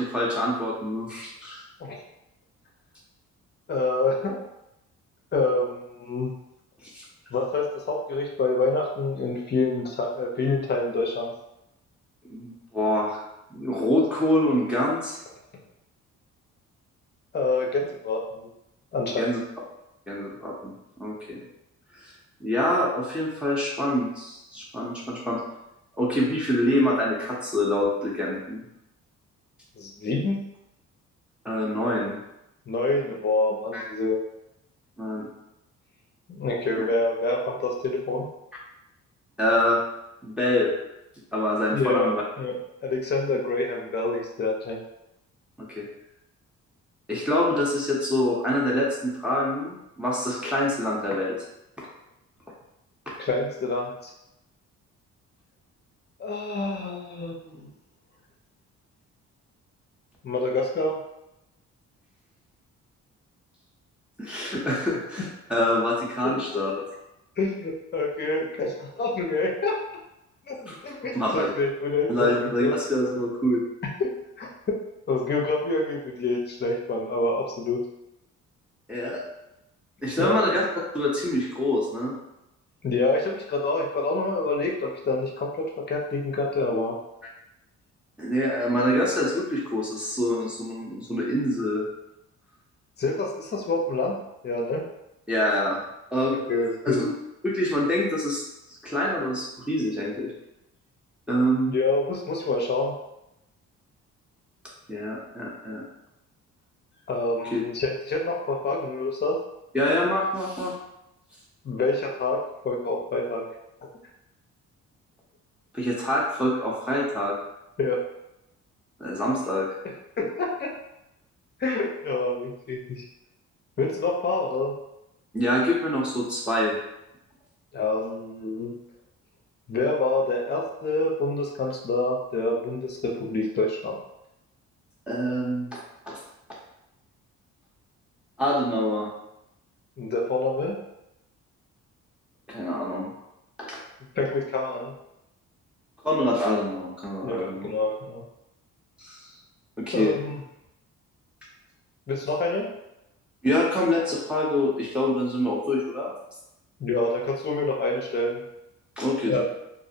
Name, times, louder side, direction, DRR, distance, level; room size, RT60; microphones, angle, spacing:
voice 1, 0.0-1.6 6.9-7.0 12.3-13.2 13.5-15.2 19.2-19.4 20.1-20.7 21.0-21.4 22.0-22.1 22.4-25.4 26.0-28.6 31.4-32.2 33.7-33.8 35.0-35.3 36.8-36.9 39.4-39.8 40.2-40.7 41.3-42.2 45.6-45.9 47.1-51.4 51.8-51.9 53.1-53.2 64.2-66.8 70.7-70.8 71.1-71.5 72.1-73.6 78.9-79.2 80.0-80.6 80.9-82.1 88.2-91.9 95.3-95.8 96.1-97.1 97.4-98.4 98.8-100.3 101.3-101.8 104.9-105.8 107.5-107.6 109.7-110.7 115.7-117.3 119.0-119.7 125.3-126.8 135.1-136.2 138.4-139.1 142.5-143.1 143.6-143.8 146.0-147.7 149.0-149.2 149.8-150.1 153.4-156.1 159.0-159.4, left 1 dB, 5° right, -6 dB, 0.7 m, -26 dB
voice 2, 3.7-4.4 5.3-6.3 7.3-11.3 17.3-18.5 18.9-19.4 29.8-30.4 32.7-34.2 36.3-38.3 41.7-42.1 42.4-42.6 42.8-44.8 53.2-54.1 56.2-57.7 60.2-61.0 66.2-66.6 67.4-69.8 70.5-72.3 72.6-72.7 73.8-74.1 74.4-74.8 75.1-77.8 80.2-80.5 82.8-86.9 93.0-94.2 94.4-94.8 96.3-97.1 101.7-102.9 107.1-109.4 111.6-113.4 117.8-118.0 120.2-120.7 121.6-123.0 123.8-124.7 127.7-128.7 129.7-134.0 140.0-140.8 144.2-144.9 147.2-148.2 149.9-150.4 152.1-152.7 156.8-158.4 159.3-159.4, left 3 dB, 35° left, 0 dB, 0.6 m, -27 dB
2.5 x 2.0 x 2.7 m, 0.86 s
cardioid pair, 90°, 30 cm